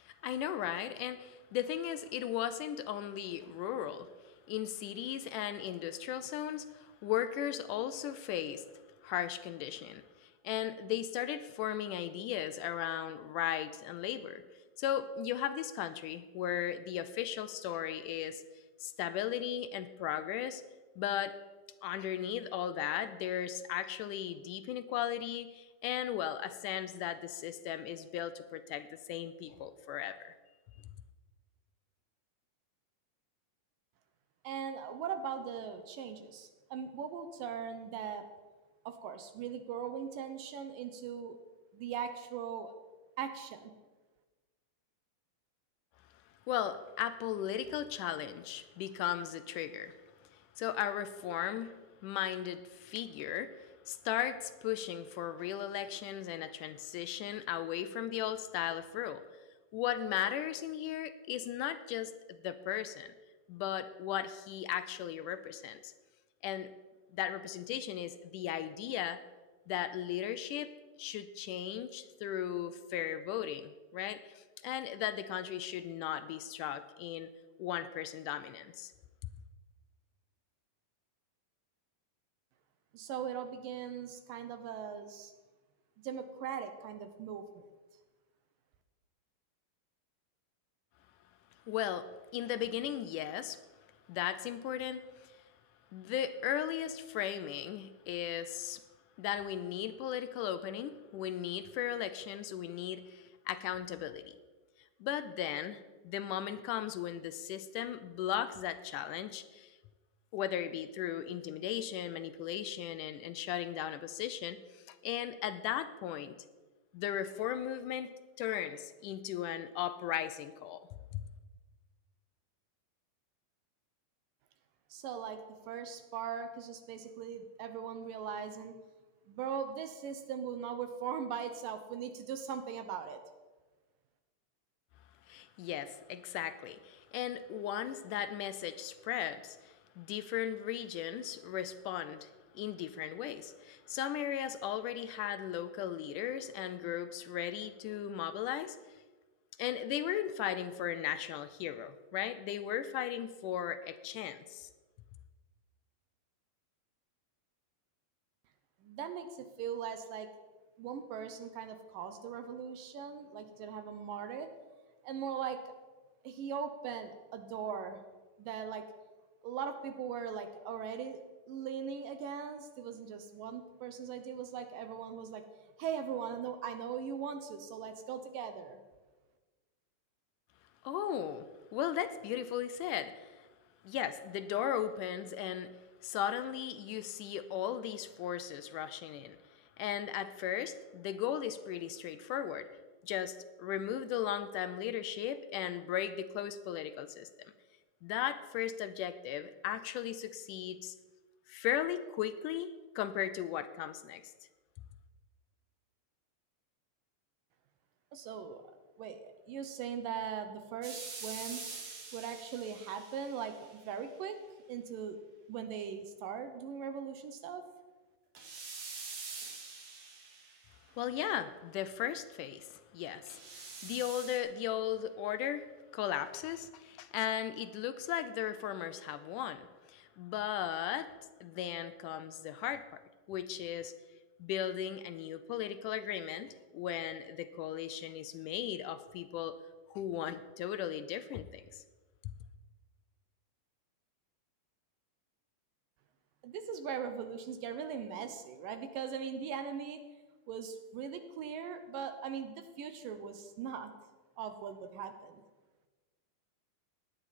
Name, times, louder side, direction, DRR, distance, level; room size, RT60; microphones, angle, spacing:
voice 1, 0.0-8.7 9.0-14.4 14.8-18.4 18.8-20.6 21.0-21.3 21.8-30.4 46.5-50.0 50.3-59.2 59.7-63.1 63.5-65.9 66.4-66.7 67.1-69.2 69.7-70.7 71.0-77.3 77.6-78.9 79.2-79.3 91.7-93.6 94.1-95.4 95.9-98.8 99.2-104.4 105.0-109.8 110.3-116.4 116.9-120.8 121.1-121.2 135.3-148.8 149.6-154.7 180.8-183.5 183.8-185.7 186.0-189.4 189.8-192.7 193.0-197.5 198.0-201.0 201.5-204.3 221.0-225.7 225.9-231.1 231.4-233.0 233.3-233.9 234.4-239.6 239.9-241.8 242.2-242.3, left 11 dB, 80° left, 12 dB, 1.9 m, -37 dB
voice 2, 34.4-38.2 38.9-41.4 41.7-42.7 43.2-43.7 82.9-85.3 86.0-87.6 124.9-128.7 129.3-133.2 158.8-160.3 160.8-164.5 165.0-165.6 166.2-168.0 168.4-168.9 169.4-175.4 175.8-178.8 208.1-208.6 209.0-211.6 212.1-214.4 214.7-215.2 215.5-217.6 246.4-250.0 250.5-253.9 254.4-255.4, right 7 dB, 75° right, 8 dB, 2.5 m, -40 dB
Steam Iron, 210.8-213.9 218.3-220.9 223.3-224.4, right 4 dB, 55° right, 3.2 m, -45 dB
17.0 x 10.5 x 4.2 m, 1.3 s
omnidirectional pair, 4.0 m